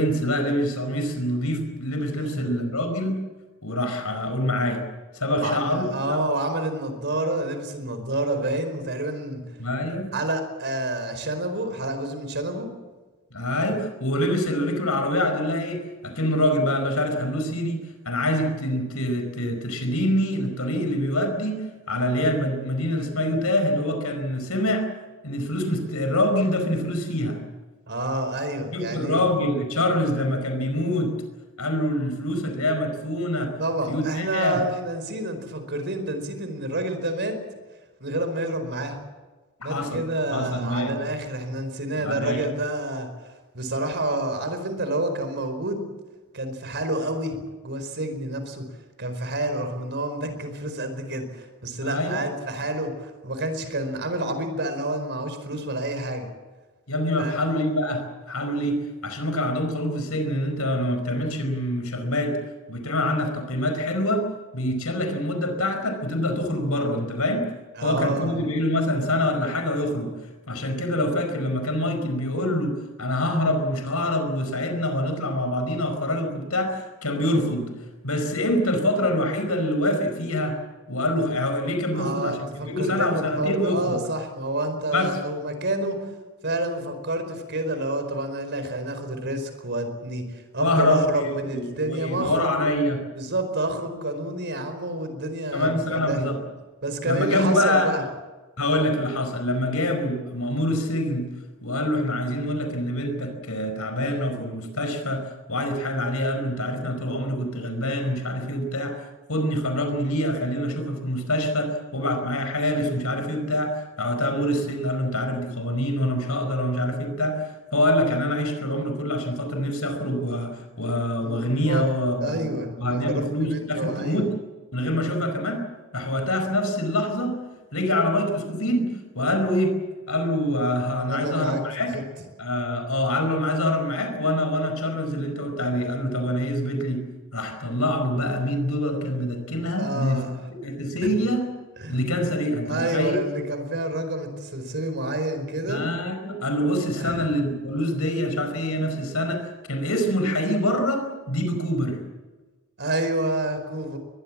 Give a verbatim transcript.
البرنس بقى لبس قميص نضيف، لبس لبس الراجل وراح قول معايا صبغ وعمل شعره وبتاع. اه وعمل النضارة، لبس النضارة باين وتقريبا ايوه حلق آه شنبه، حلق جزء من شنبه. ايوه ولبس اللي ركب العربيه قعد لها ايه اكنه راجل بقى مش عارف قال له سيري انا عايزك ت- ت- ت- ترشديني للطريق اللي بيودي على اللي هي المد- المدينه اللي اسمها يوتاه، اللي هو كان سمع ان الفلوس مست... الراجل دفن الفلوس فيها. اه ايوه شوف يعني. الراجل تشارلز لما كان بيموت قال له الفلوس هتلاقيها مدفونه في طبعا احنا يوتاه. احنا نسينا، انت فكرتني، انت نسيت ان الراجل ده مات من غير ما يهرب معاه، مات حصل كده حصل على مات. الاخر، احنا نسيناه. ده الراجل ده بصراحة، عارف انت اللي هو كان موجود، كان في حاله قوي جوه السجن نفسه، كان في حاله رغم ان هو مدكن فلوس قد كده، بس لا قاعد ايوه في حاله، وما كانش كان عامل عبيط بقى اللي هو معهوش فلوس ولا اي حاجة. يا ابني ما في حاله ليه بقى؟ في حاله ليه؟ عشان هم كان عندهم قانون في السجن ان انت لما ما بتعملش مشاغبات وبيتعمل عندك تقييمات حلوه بيتشال لك المده بتاعتك وتبدا تخرج بره، انت فاهم؟ فهو كان كل اللي اه بيقول له مثلا سنه ولا حاجه ويخرج. عشان كده لو فاكر لما كان مايكل بيقول له انا ههرب ومش ههرب وساعدنا وهنطلع مع بعضينا وهخرجك وبتاع كان بيرفض. بس امتى الفتره الوحيده اللي وافق فيها وقال له ليه كان بيرفض؟ اه عشان انت كان بيدوا سنه او فكرتني سنتين بالحوار ده، اه ويخرج صح، ما هو انت بس. لو مكانه فعلا فكرت في كده، اللي هو طبعا ايه اللي هيخليني اخد الريسك واتني افضل واهرب اهرب من الدنيا، ما ويدوروا اخرج عليا بالظبط، اخرج قانوني يا عم والدنيا كمان سنة مفلحة. بالظبط. بس كان ايه لما اللي جابوا حصل بقى، بقى؟ هقول لك اللي حصل لما جابوا مأمور السجن وقال له احنا عايزين نقول لك ان بنتك آه، تعبانه وفي المستشفى وقعد يتحايل عليه، قال له انت عارف انا طول عمري كنت غلبان ومش عارف ايه وبتاع، خدني خرجني ليها خليني اشوفها في المستشفى وابعت معايا حارس ومش عارف ايه وبتاع. وقتها مأمور السجن قال له انت عارف دي قوانين وانا مش هقدر ومش عارف ايه بتاع. فهو قال لك يعني انا عشت العمر كله عشان خاطر نفسي اخرج و- و- و... واغنيها و- ايوه وهديها وهرب بفلوس في الاخر بنته، تموت ايوه. من غير ما اشوفها كمان. راح وقتها في نفس اللحظه رجع على مايكل سكوفيل وقال له ايه؟ قال له آه انا عايز انا اهرب معاك في معاك. خطتي. اه آه، قال له انا عايز اهرب معاك وانا وانا تشارلز اللي انت قلت عليه. قال له طب انا ايه اثبت لي؟ راح طلع له بقى مية دولار كان مدكنها من اه الفلوس الاساسيه اللي كان سارقها، انت ايوه متخيل؟ اللي كان فيها الرقم التسلسلي معين كده. آه. قال له بص السنه اللي الفلوس دي مش عارف ايه هي نفس السنه كان اسمه الحقيقي بره دي بي كوبر. ايوه كوبا.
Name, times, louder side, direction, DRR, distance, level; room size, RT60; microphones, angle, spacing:
voice 1, 0.0-3.2 3.6-4.8 5.1-6.2 9.6-10.1 13.3-24.9 25.2-27.4 28.7-31.2 31.6-33.6 33.9-34.6 39.6-40.0 40.3-40.9 42.0-42.4 51.8-52.2 56.9-62.4 62.7-64.3 64.5-67.5 67.8-70.1 70.5-77.7 78.0-80.6 80.9-84.0 84.9-85.2 90.6-93.0 95.5-96.4 97.0-98.0 98.6-101.3 101.6-109.0 109.3-122.5 122.8-124.3 124.7-125.6 125.9-127.4 127.7-129.8 130.1-132.0 132.4-137.1 137.3-140.2 140.6-141.5 141.9-143.2 145.7-152.0, left 1 dB, 85° left, 7 dB, 5.0 m, -25 dB
voice 2, 2.2-2.5 5.4-9.4 10.1-12.7 27.9-29.2 33.6-37.4 38.0-39.0 39.6-43.1 43.5-45.8 46.3-48.7 49.0-56.3 57.2-57.4 67.8-68.3 81.9-86.1 86.4-92.5 93.1-96.2 96.8-98.0 121.2-123.2 123.5-124.2 131.0-131.6 131.9-132.0 139.8-140.4 141.8-142.0 142.7-145.9 147.0-147.2 152.8-154.0, right 1 dB, 55° right, 9 dB, 4.7 m, -28 dB
23.0 x 21.0 x 7.5 m, 1.2 s
head